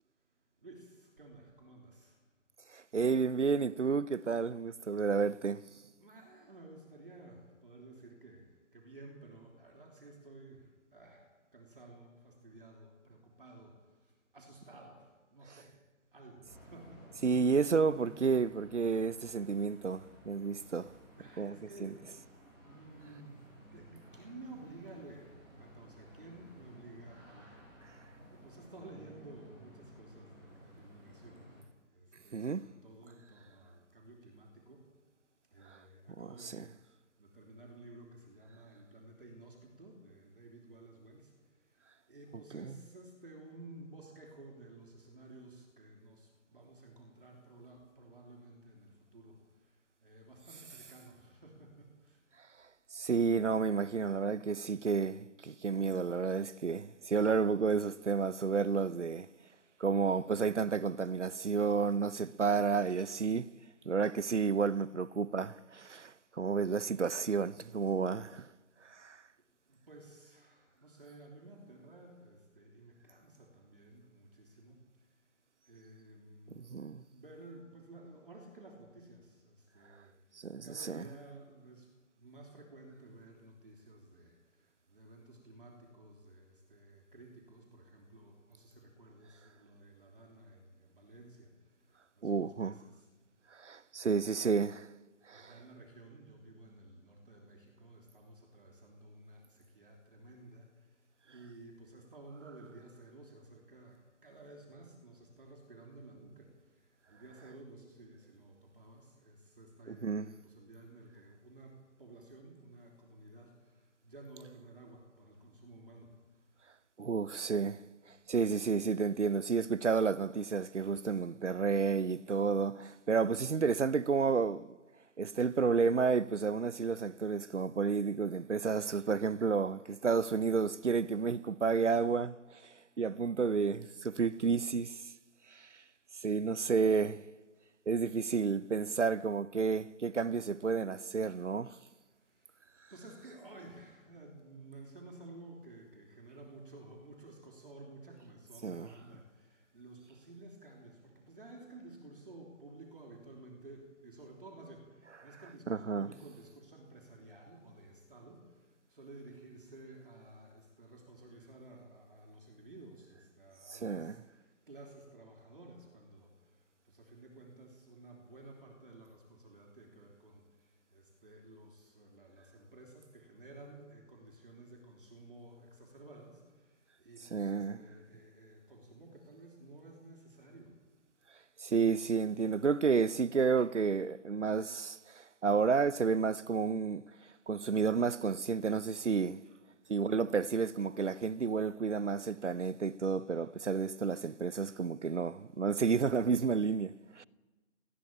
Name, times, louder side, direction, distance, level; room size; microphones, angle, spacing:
voice 1, 0.6-2.2 6.0-15.8 16.1-17.5 21.2-22.2 22.6-34.9 35.5-52.2 69.4-75.1 75.6-76.6 77.1-81.9 82.2-93.1 95.3-116.5 142.1-180.7, right 2 dB, 40° right, 3.3 m, -54 dB
voice 2, 2.7-5.6 17.2-20.9 21.4-21.9 32.3-32.7 36.2-36.7 42.5-42.8 52.9-59.3 59.8-63.5 63.8-68.5 68.8-69.2 76.6-77.0 80.4-81.0 92.2-92.8 93.6-94.9 95.3-95.5 109.9-110.3 117.0-117.8 118.3-124.7 125.2-132.7 133.0-135.0 135.5-135.7 136.2-137.3 137.9-141.8 148.6-148.9 155.7-156.1 163.7-164.2 177.3-177.8 181.6-187.0 187.5-189.4 189.9-197.2, right 5 dB, 60° right, 0.7 m, -31 dB
sound 1, 16.4-31.6, equal, 5° right, 5.7 m, -56 dB
20.0 x 19.5 x 8.7 m
hypercardioid pair, 180°, 41 cm